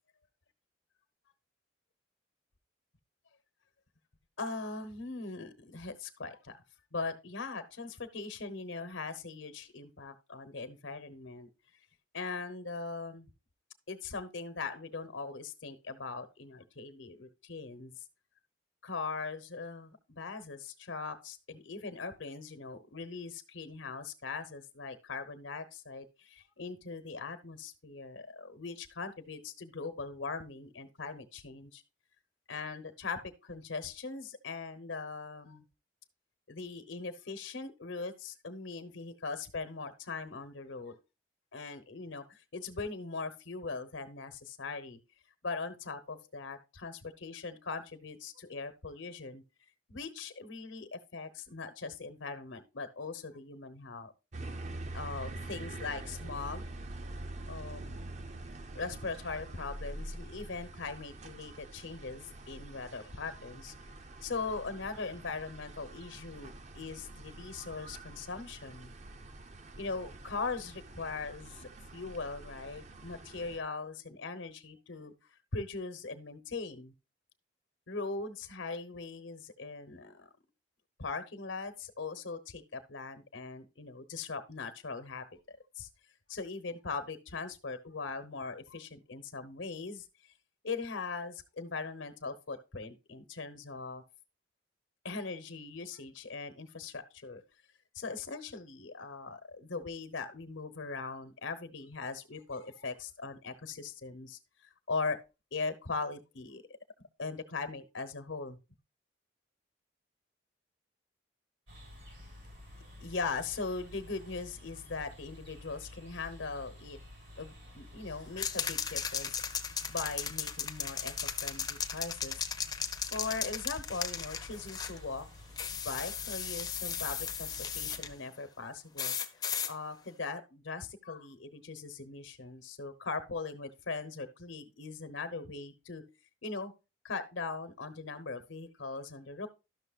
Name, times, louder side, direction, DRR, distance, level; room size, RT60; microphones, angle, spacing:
voice 1, 4.4-6.6 6.9-11.5 12.1-13.3 13.9-17.9 18.8-31.8 32.5-35.6 36.5-41.0 41.5-45.0 45.4-49.4 49.9-54.1 54.9-56.7 57.5-58.0 58.7-63.7 64.2-68.9 69.8-75.1 75.5-76.9 77.9-80.3 81.0-85.9 86.3-90.1 90.6-94.0 95.0-97.4 97.9-104.4 104.9-105.2 105.5-106.6 107.0-108.6 113.0-117.0 117.4-119.4 119.9-121.1 121.4-122.4 123.1-125.3 125.7-129.1 129.7-136.0 136.4-136.7 137.0-139.5, left 4 dB, 85° left, 10 dB, 1.0 m, -40 dB
sound 1, 54.3-73.6, right 2 dB, 35° right, 0.5 m, -45 dB
sound 2, 111.7-128.1, left 1 dB, 85° right, 4.2 m, -51 dB
sound 3, 118.4-125.0 125.6-128.1 129.0-129.7, left 7 dB, 20° left, 0.5 m, -36 dB
12.0 x 6.3 x 2.4 m, 0.28 s
head